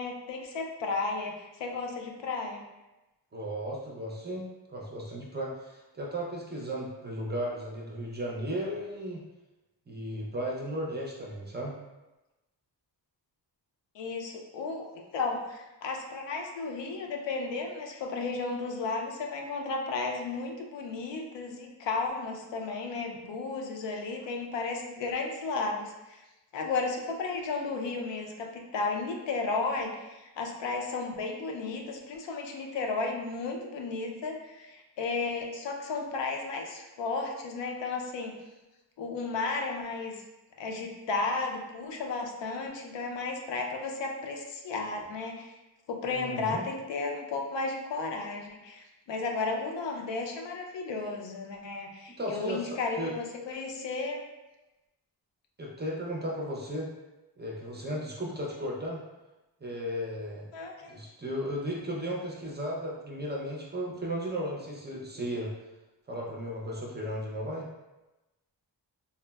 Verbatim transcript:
É, tem que ser praia. Você gosta de praia? Gosto, gosto sim. Gosto bastante de praia. Até eu tava pesquisando lugares ali do Rio de Janeiro e, e praias do Nordeste também, sabe? Isso. O, então, as praias do Rio, dependendo, né, se for para a região dos lagos, você vai encontrar praias muito bonitas e calmas também, né? Búzios ali, tem, parece grandes lagos. Agora, se for para a região do Rio mesmo, capital, em Niterói, as praias são bem bonitas, principalmente Niterói, muito bonita. É, só que são praias mais fortes, né? Então, assim, o, o mar é mais agitado, puxa bastante, então é mais praia para você apreciar, né? Se for para entrar, Uhum. tem que ter um pouco mais de coragem. Mas agora, o Nordeste é maravilhoso, né? Então, você Eu já sa- indicaria para eu, você conhecer. eu até ia perguntar para você, é, que você, desculpa estar te cortando, é, Ah, que isso, eu, eu dei, que eu dei uma pesquisada, primeiramente, foi o Fernando de Noronha. Não sei se você ia falar para mim alguma coisa sobre Fernando de Noronha.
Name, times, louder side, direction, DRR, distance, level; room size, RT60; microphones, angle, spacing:
voice 1, 0.0-2.6 13.9-26.2 26.5-38.4 39.0-40.1 40.6-45.5 45.9-54.2 60.5-61.0, left 3 dB, 85° left, 2 dB, 0.5 m, -34 dB
voice 2, 3.3-9.2 9.9-11.8 46.0-46.6 52.2-52.7 53.0-53.1 55.6-56.9 57.4-59.0 59.6-60.5 60.9-65.5 66.1-67.7, equal, 25° right, -3 dB, 0.4 m, -35 dB
3.6 x 2.0 x 2.2 m, 1.0 s
wide cardioid pair, 135°, 42 cm